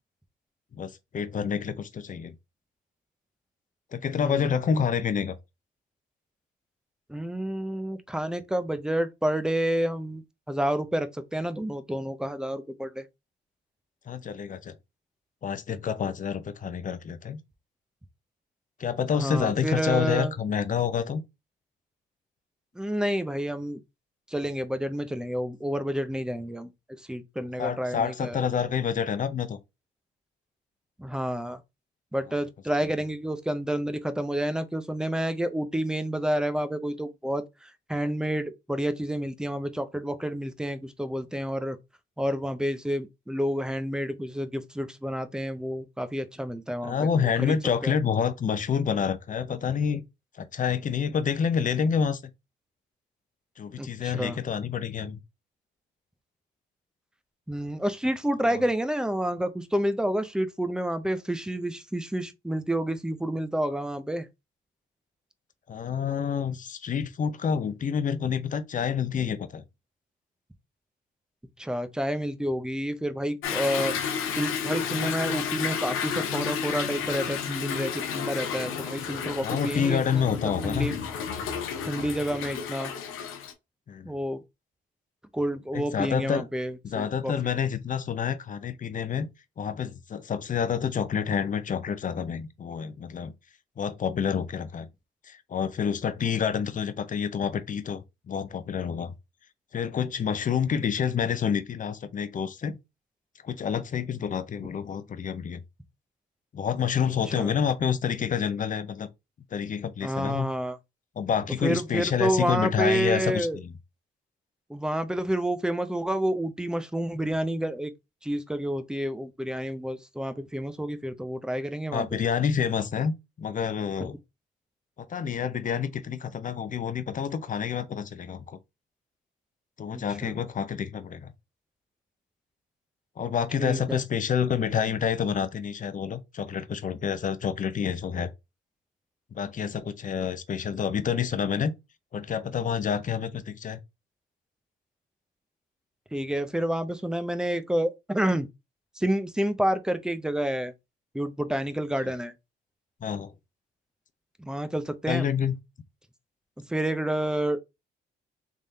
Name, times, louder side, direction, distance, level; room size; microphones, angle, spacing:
voice 1, 0.7-2.3 3.9-5.3 14.1-14.8 15.4-17.4 18.8-21.2 27.6-29.6 46.8-50.0 50.3-52.2 53.6-55.2 58.5-58.6 65.7-69.6 79.4-80.9 83.9-84.1 85.7-86.4 86.8-89.3 89.6-93.3 93.8-94.9 95.2-99.1 99.7-102.8 103.4-105.6 106.5-109.1 109.5-110.5 111.2-113.7 121.9-124.2 125.1-128.6 129.8-131.3 133.2-138.3 139.3-141.7 142.1-143.8 153.0-153.3 155.1-155.6, left 7 dB, 40° left, 0.6 m, -28 dB
voice 2, 4.2-4.6 7.1-10.2 10.5-13.0 19.1-20.3 22.8-23.8 24.3-26.7 27.1-28.4 31.0-31.6 32.1-41.8 42.2-47.6 47.8-48.0 53.8-54.4 57.5-64.3 71.6-73.9 74.4-80.4 80.6-81.0 81.8-82.9 84.1-84.4 85.3-87.5 107.3-107.5 110.0-110.8 111.6-113.6 114.7-117.9 118.2-122.2 124.0-124.1 129.9-130.3 133.6-134.0 146.1-148.5 149.0-150.7 151.1-152.3 154.4-155.3 156.7-157.6, right 1 dB, 5° right, 0.6 m, -29 dB
Toilet flush / Drip / Trickle dribble, 73.4-83.5, left 7 dB, 90° left, 0.8 m, -32 dB
3.6 x 3.1 x 2.7 m
cardioid pair, 80°, 20 cm